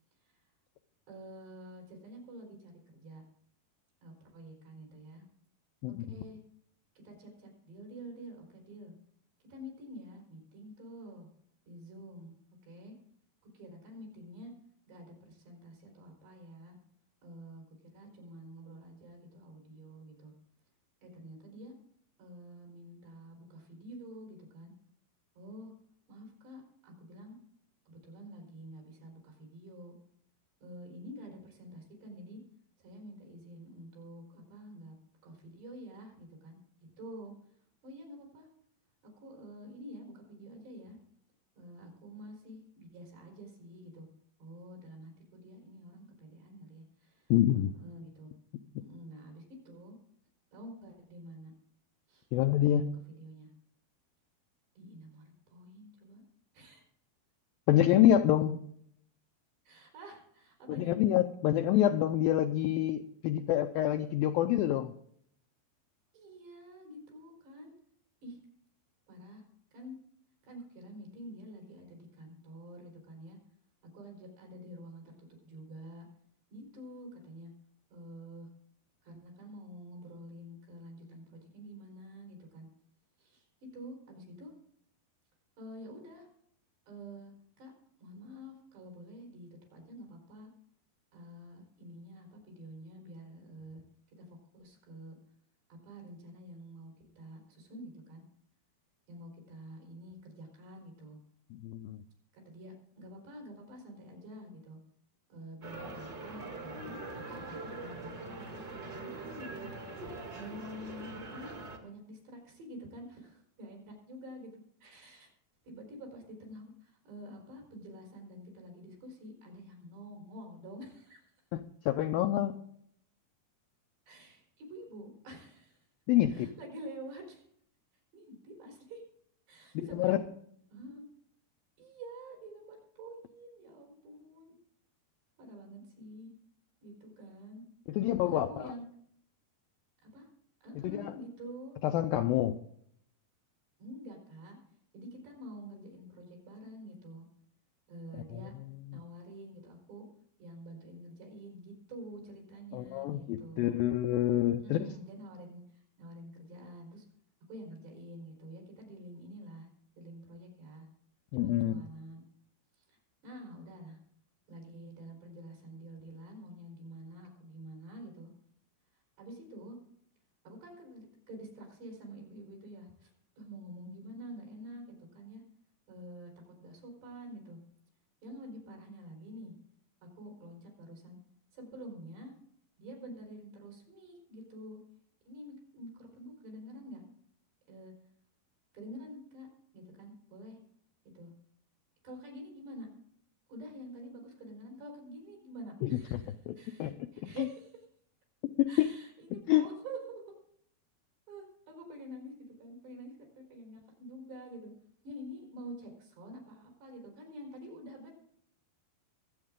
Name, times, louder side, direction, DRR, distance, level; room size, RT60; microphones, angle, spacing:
voice 1, 1.1-3.2 4.0-5.2 6.1-6.4 7.0-8.9 9.5-11.3 11.7-12.4 12.6-12.9 13.5-14.5 14.9-16.8 17.2-17.6 17.9-20.3 21.0-21.7 22.2-24.7 25.3-25.7 26.1-27.4 27.9-29.9 30.6-32.4 32.8-35.0 35.2-36.6 37.0-37.3 37.8-38.5 39.2-41.0 41.6-44.1 44.4-48.3 48.8-50.0 50.5-51.5 52.1-52.3 52.7-53.5 54.8-56.2 56.5-56.8 59.7-60.9 66.1-67.7 68.2-68.4 69.1-69.4 69.7-70.0 70.4-73.4 73.9-76.1 76.5-77.5 77.9-78.5 79.0-82.7 83.2-83.5 83.7-84.5 85.6-86.3 86.9-87.3 87.6-87.7 88.0-90.5 91.1-93.8 94.2-94.3 94.5-95.2 95.7-98.2 99.1-101.2 102.3-104.8 105.3-114.5 114.8-115.3 115.6-121.3 124.1-125.8 126.3-127.4 128.1-129.0 129.5-130.2 130.7-131.1 131.8-134.6 135.4-136.3 136.8-137.6 138.2-138.8 140.0-140.3 140.6-141.8 143.8-144.6 144.9-147.3 147.9-148.5 148.9-150.0 150.4-153.8 154.6-155.6 156.0-157.0 157.5-159.7 160.0-160.9 161.4-162.2 163.2-164.0 164.5-168.3 169.2-169.8 170.4-173.1 173.4-175.4 175.9-176.3 176.6-177.6 178.2-179.5 180.2-181.2 181.5-182.3 182.8-184.8 185.3-187.0 187.7-187.9 188.7-189.5 189.7-190.6 191.1-191.3 192.0-192.9 193.5-197.8 198.7-200.2 201.3-202.3 202.6-204.7 205.0-208.1, right 1 dB, 75° right, 1 dB, 6.6 m, -48 dB
voice 2, 47.3-47.7 52.3-52.9 57.7-58.6 60.7-64.9 101.6-102.0 121.5-122.5 126.1-126.5 129.8-130.2 137.9-138.7 140.8-141.1 141.8-142.6 148.9-149.0 152.7-154.8 161.3-161.8 195.8-197.0 197.4-197.5 198.6-198.9 199.3-199.7, left 12 dB, 85° left, 8 dB, 2.0 m, -27 dB
sound 1, 105.6-111.8, right 2 dB, 40° right, 1.3 m, -43 dB
23.5 x 8.7 x 3.7 m, 0.67 s
omnidirectional pair, 4.9 m